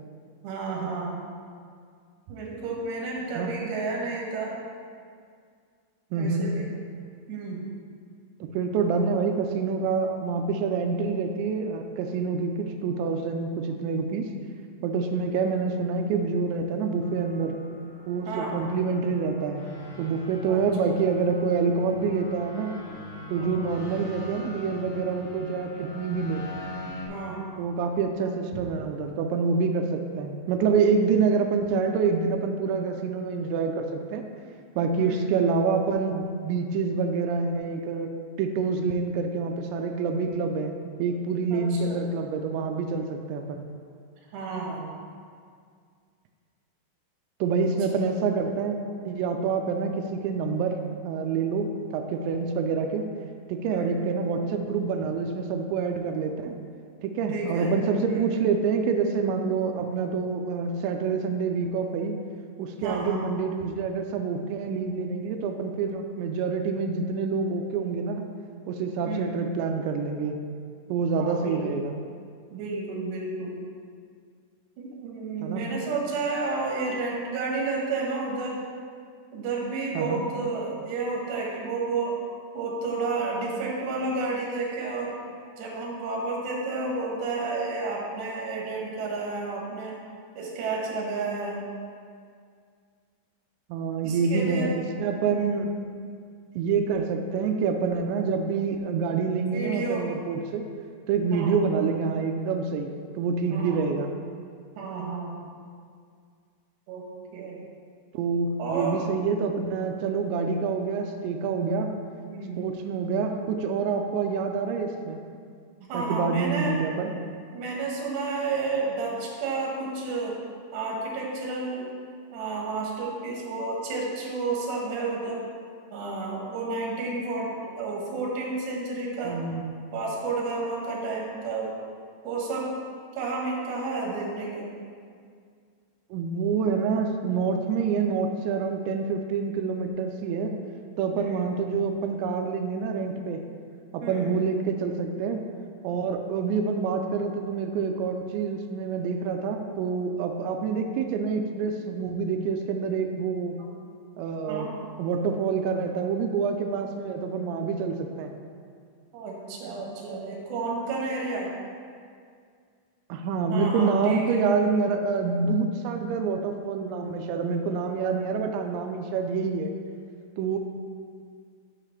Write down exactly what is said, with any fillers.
हाँ, हाँ। मेरे को मैंने हाँ। कभी गया नहीं था हम्म वैसे हम्म। भी। हम्म। तो फिर तो डन है भाई कसिनो का। वहाँ पे शायद एंट्री रहती है कसिनो की कुछ टू थाउजेंड कुछ इतने रुपीस। बट उसमें क्या है, मैंने सुना है कि जो रहता है ना बुफे अंदर, वो उससे हाँ। कॉम्प्लीमेंट्री रहता है। तो बुफे तो है, और अच्छा। बाकी अगर कोई अल्कोहल भी लेता है ना, तो जो हाँ। नॉर्मल रहते हैं ना बियर वगैरह, वो तो चाहे आप कितनी भी लो। हाँ। तो वो काफी अच्छा सिस्टम है अंदर, तो अपन वो भी कर सकते हैं। मतलब एक दिन अगर अपन चाहें तो एक दिन अपन पूरा कैसीनो में एंजॉय कर सकते हैं। बाकी हम्म। उसके अलावा अपन बीचेस वगैरह हैं, एक टिटोज लेन करके, वहाँ पे सारे क्लब ही क्लब है। एक पूरी लेन के अच्छा। अंदर क्लब है, तो वहां भी चल सकते हैं अपन। हाँ। तो भाई इसमें अच्छा। अपन ऐसा करते हैं, या तो आप है ना किसी के नंबर ले लो, आपके फ्रेंड्स वगैरह के। ठीक है, और हम्म। एक है ना व्हाट्सएप ग्रुप बना लो, इसमें सबको ऐड कर लेते हैं। ठीक है, ठीक और है। अपन सबसे हम्म। पूछ लेते हैं कि जैसे मान लो अपना तो सैटरडे संडे वीक ऑफ है ही, उसके हाँ। आगे हाँ। मंडे ट्यूसडे अगर सब ओके हैं लीव लेने के लिए, तो अपन फिर मेजोरिटी में जितने लोग ओके होंगे ना, उस हिसाब से हम्म। ट्रिप प्लान कर लेंगे, तो वो ज्यादा हाँ सही बिल्कुल। रहेगा। बिल्कुल बिल्कुल। है हम्म, ना। मैंने सोचा है आ, ये रेंट गाड़ी लेते हैं ना उधर। उधर भी हाँ हाँ। बहुत अ, ये होता है कि वो वो वो थोड़ा डिफेक्ट वाला गाड़ी देके, और जब हम वापस देते हैं वो बोलता है ये आपने एडेंट करा है, आपने स्क्रैच लगाया है। हाँ ये इसके भी है, लिए इसमें अपन हम्म, ये कर सकते हैं कि अपन है ना जब भी गाड़ी लेंगे ना वीडियो। अपन एयरपोर्ट से, तो एक वीडियो हाँ। बना लेंगे, हाँ एकदम सही, तो वो ठीक भी हाँ। रहेगा। हाँ। हाँ। ओके। तो ये भी और सही है। तो अपना चलो गाड़ी का हो गया, स्टे का हो गया, हम्म, स्पोर्ट्स में हो गया, कुछ और आपको याद आ रहा है इसमें, हाँ ताकि हाँ बाद में मैंने ना भूले अपन। मैंने सुना है डच का कुछ आर्किटेक्चरल मास्टरपीस, वो चर्च वो सब है उधर। आ, वो नाइनटीन फोर्टीन सेंचुरी का, हम्म हम्म। वास्को ड गामा का टाइम का, वो सब कहाँ में कहाँ है देखने के। वो है ना नॉर्थ में ही है, नॉर्थ से अराउंड टेन फिफ्टीन किलोमीटर ही है। तो अपन वहां तो जो अपन कार लेंगे ना रेंट पे, अपन वो हम्म। लेके चल सकते हैं। और अभी अपन बात कर रहे थे तो मेरे को एक और चीज उसमें मैं देख रहा था, तो अब आपने देखी चेन्नई एक्सप्रेस मूवी देखी है? उसके अंदर एक वो हाँ। वाटरफॉल का रहता है, वो भी गोवा के पास में है, तो अपन वहां भी चल सकते हैं। अच्छा अच्छा, ये कोंकण एरिया। हाँ हाँ मेरे को हाँ नाम ठीक तो है। याद नहीं आ रहा, अ, दूध सागर वाटरफॉल नाम है शायद, मेरे को नाम याद नहीं आ रहा, बट हाँ नाम ही शायद यही है। तो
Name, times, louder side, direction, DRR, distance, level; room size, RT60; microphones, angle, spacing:
voice 1, 0.4-1.2 2.3-4.5 6.2-6.7 7.3-7.7 18.3-18.6 20.5-20.6 23.4-23.7 27.1-27.4 35.0-35.3 41.5-42.1 44.3-44.9 47.6-48.0 53.7-53.9 57.3-57.7 58.0-58.3 62.8-63.2 69.0-69.3 71.1-71.7 72.5-73.5 74.8-78.6 79.3-82.2 82.5-85.2 85.6-90.0 90.4-91.6 94.0-94.7 95.2-95.6 99.5-100.1 101.3-101.6 103.5-103.8 104.8-105.4 106.9-107.1 107.3-107.6 108.6-109.0 112.2-112.6 115.9-116.8 117.5-120.4 120.7-121.9 122.3-125.5 125.9-129.4 129.9-131.7 132.2-132.7 133.1-134.7 141.1-141.5 144.0-144.3 153.6-153.7 154.5-154.7 159.1-161.5 163.5-164.4, right 3 dB, 70° right, -2 dB, 3.1 m, -31 dB
voice 2, 6.1-6.5 8.5-14.3 14.8-17.5 18.1-19.6 20.0-22.7 23.3-26.5 27.6-34.3 34.8-38.1 38.4-43.7 47.4-48.8 49.1-53.1 53.5-56.6 57.0-62.2 62.6-68.3 68.7-70.4 70.9-71.9 75.4-75.6 79.9-80.2 93.7-95.7 96.6-100.7 101.1-104.1 108.1-111.9 112.6-115.2 115.9-117.1 129.2-129.7 136.1-140.5 141.0-143.4 143.9-145.4 145.8-153.6 154.2-154.7 155.0-158.3 163.1-169.7 170.4-170.6, right 5 dB, 90° right, 4 dB, 2.5 m, -27 dB
sound 1, 17.0-27.1, left 2 dB, 70° left, 2.5 m, -43 dB
7.0 x 4.9 x 5.7 m, 2.1 s
omnidirectional pair, 5.6 m